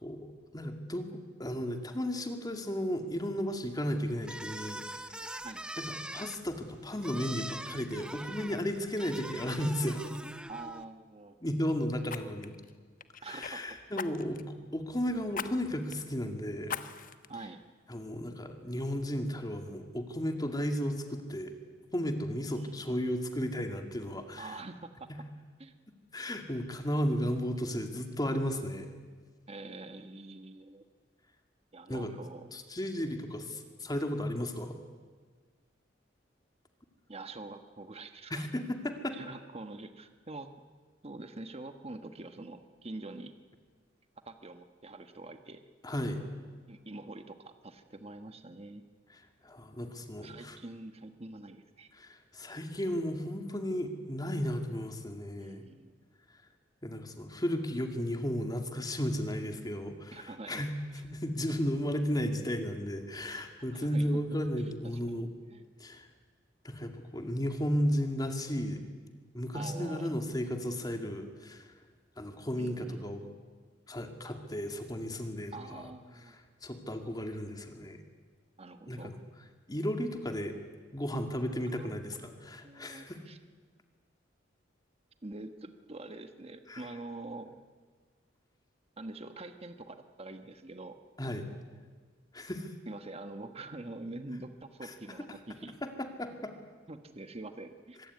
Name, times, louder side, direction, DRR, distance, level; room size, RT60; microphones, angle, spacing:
voice 1, 0.0-5.2 5.8-10.2 11.4-12.5 13.2-16.8 17.9-21.6 21.9-24.6 25.1-25.2 26.1-28.9 31.9-32.1 32.5-34.8 38.3-39.2 45.8-46.2 49.4-50.6 51.9-55.7 56.8-60.8 61.0-65.3 65.8-66.1 66.6-68.8 69.3-71.7 72.2-73.3 73.9-75.9 76.6-78.0 78.9-79.2 79.7-80.5 80.9-83.2 86.7-86.9 91.2-91.5 92.3-92.7 94.8-94.9 95.8-96.5, equal, 20° left, 5 dB, 2.2 m, -34 dB
sound 1, 4.2-10.8, right 1 dB, 5° right, 0.8 m, -43 dB
Fire, 10.0-10.2 12.1-13.5 14.0-14.5 15.3-15.5 15.9-16.0 16.7-17.3 17.8-17.9, left 6 dB, 45° left, 1.1 m, -40 dB
voice 2, 10.5-11.3 13.2-13.8 17.3-17.6 22.6-23.0 24.4-25.1 25.6-25.7 29.5-30.8 31.7-32.5 37.1-38.5 39.1-40.5 41.0-43.3 44.2-45.6 46.7-48.9 50.2-51.9 55.4-56.0 60.1-60.6 63.7-64.2 64.6-65.2 65.5-65.6 69.5-70.3 72.5-73.1 75.5-76.3 78.6-79.1 81.7-82.0 82.6-83.4 85.2-87.6 89.0-91.0 92.9-95.8 96.9-98.0, right 2 dB, 35° right, 8 dB, 1.3 m, -45 dB
25.0 x 21.0 x 9.6 m, 1.5 s
head